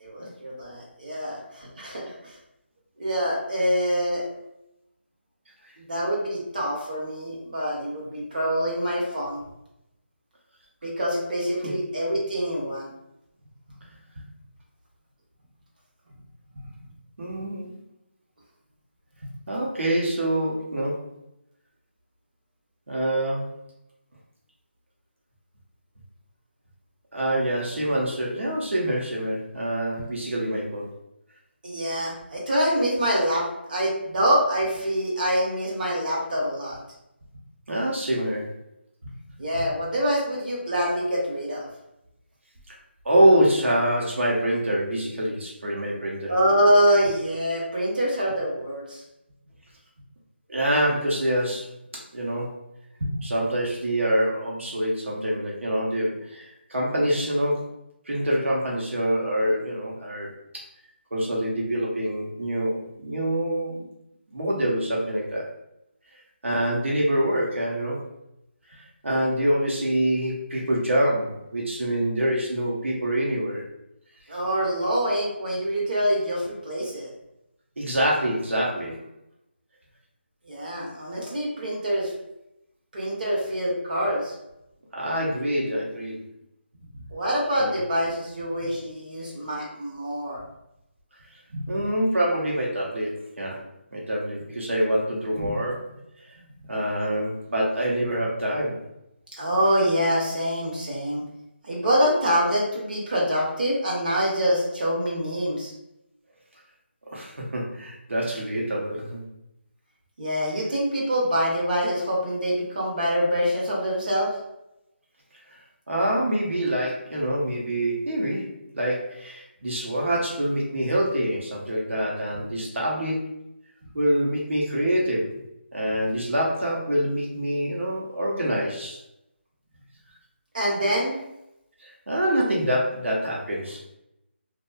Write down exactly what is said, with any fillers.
It was July. Yeah. Yeah. Uh, that would be tough for me, but it would be probably my phone because it's basically everything in one. Mm, okay, so you know, uh, uh, yeah, same answer. Yeah, same here, same here. Uh, basically my phone. Yeah, I thought I miss my lap. I though I feel I miss my laptop a lot. Ah, same here. Yeah, what device would you gladly get rid of? Oh, it's uh, it's my printer. Basically, it's print my printer. Oh yeah, printers are the worst. Yeah, because there's, you know, sometimes they are obsolete. Sometimes, like you know, the companies, you know, printer companies are, are you know are constantly developing new new models, something like that, and deliver work, and you know, and they always see paper jam, which mean there is no paper anywhere. Or low ink when you literally just replace it. Exactly, exactly. Yeah, honestly, printers printers feel cars. I agreed, I agreed. What about Uh, devices you wish you used my more? mm, probably my tablet, yeah, my tablet, because I want to draw more, um, but I never have time. Oh yeah, same, same. I bought a tablet to be productive and now it just shows me memes. That's relatable. Yeah, you think people buy devices hoping they become better versions of themselves? Ah, maybe like you know, maybe maybe like this watch will make me healthy, something like that, and this tablet will make me creative, and this laptop will make me you know organized. And then, Ah, nothing that that happens.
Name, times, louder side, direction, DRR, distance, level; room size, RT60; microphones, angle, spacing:
voice 1, 0.0-2.3 3.0-4.3 5.8-9.4 10.8-12.9 17.4-17.5 31.6-36.8 39.4-41.7 46.3-49.0 53.1-53.2 74.3-77.1 80.4-82.1 82.9-84.3 87.1-90.4 91.5-91.8 95.4-95.5 99.4-101.2 101.6-105.7 110.2-114.3 130.5-131.1, equal, 45° right, -4 dB, 0.8 m, -25 dB
voice 2, 17.2-17.8 19.5-21.0 22.9-23.5 27.1-30.9 37.7-38.5 42.7-42.8 43.0-46.3 50.5-52.5 53.2-57.7 58.1-60.3 60.5-60.6 61.1-63.8 64.3-65.5 66.4-68.0 69.0-73.6 77.8-79.0 84.9-86.2 87.6-87.7 91.7-93.6 93.9-95.8 96.7-98.8 107.1-109.2 115.9-123.3 123.9-125.3 125.7-129.0 131.8-133.9, right 1 dB, 85° right, -3 dB, 0.9 m, -25 dB
2.6 x 2.3 x 2.2 m, 0.84 s
figure-of-eight pair, 175°, 6 cm